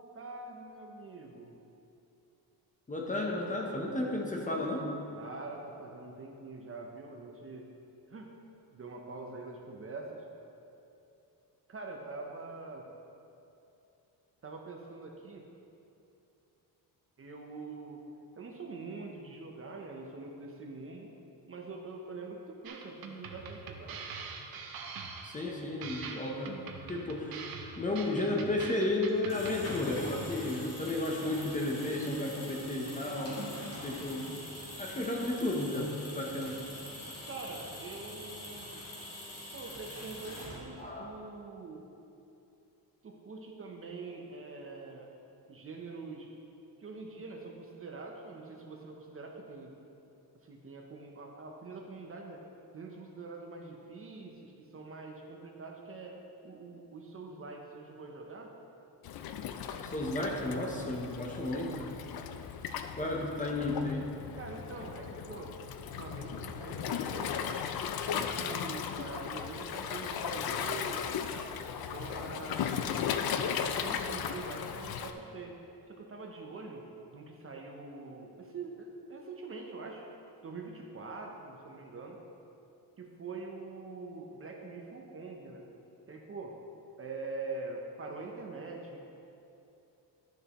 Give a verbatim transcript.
Boa tarde, meu amigo. Boa tarde, boa tarde. Faz muito tempo que não se fala, não? Cara, faz um tempinho já, viu? A gente deu uma pausa aí nas conversas. Cara, eu tava, tava pensando aqui, eu, eu não sou muito de jogar, né? Eu não sou muito desse mundo, mas eu, eu, eu lembro que tu curte, eu curto bastante jogar. Sim, sim. Bom, tipo, meu gênero preferido é aventura. Só que eu também gosto muito de R P G, jogar com P C e tal. Tipo, acho que eu jogo de tudo, né? Praticamente. Cara, eu. Pô, tu, tu curte também é, gêneros que hoje em dia, né, são considerados, eu não sei se você vai considerar, porque tem, assim, tem a, comu- a, a opinião da comunidade, né? Gêneros considerados mais difíceis, que são mais complicados, que é o, o, os Souls-like. Você chegou a jogar? Souls Like, nossa, eu gosto muito. Claro que tá em mim aí. Cara, então, é tipo, uma vez só que eu tava de olho num que saiu esse- recentemente, eu acho, dois mil e vinte e quatro, se eu não me engano, que foi o Black Myth Wukong, né? Que aí, pô, é, parou a internet,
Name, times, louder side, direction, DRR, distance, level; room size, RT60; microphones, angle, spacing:
voice 1, 0.0-1.5 5.1-7.7 8.1-8.3 8.7-10.3 11.7-12.8 14.4-15.5 17.2-18.0 18.4-21.1 21.5-24.0 37.3-38.8 39.5-41.8 43.0-45.1 45.5-46.4 46.8-49.7 50.4-52.4 52.7-56.2 56.4-58.5 64.3-65.5 65.8-67.6 68.0-71.6 71.9-72.8 73.6-75.6 75.9-80.0 80.4-82.2 83.0-85.7 86.1-86.6 87.0-89.0, right 3 dB, 35° right, 1 dB, 0.7 m, -44 dB
voice 2, 2.9-4.9 25.2-26.6 26.9-33.5 33.8-34.4 34.8-36.6 40.8-41.1 59.8-61.9 63.0-64.1, left 2 dB, 20° left, -1 dB, 0.8 m, -33 dB
sound 1, 22.6-29.8, right 5 dB, 60° right, 0.8 m, -44 dB
sound 2, 29.1-40.9, left 1 dB, 35° left, 2.0 m, -44 dB
Waves surf, 59.0-75.1, left 8 dB, 60° left, 0.5 m, -36 dB
11.5 x 6.6 x 3.0 m, 2.8 s
cardioid pair, 150°, 41 cm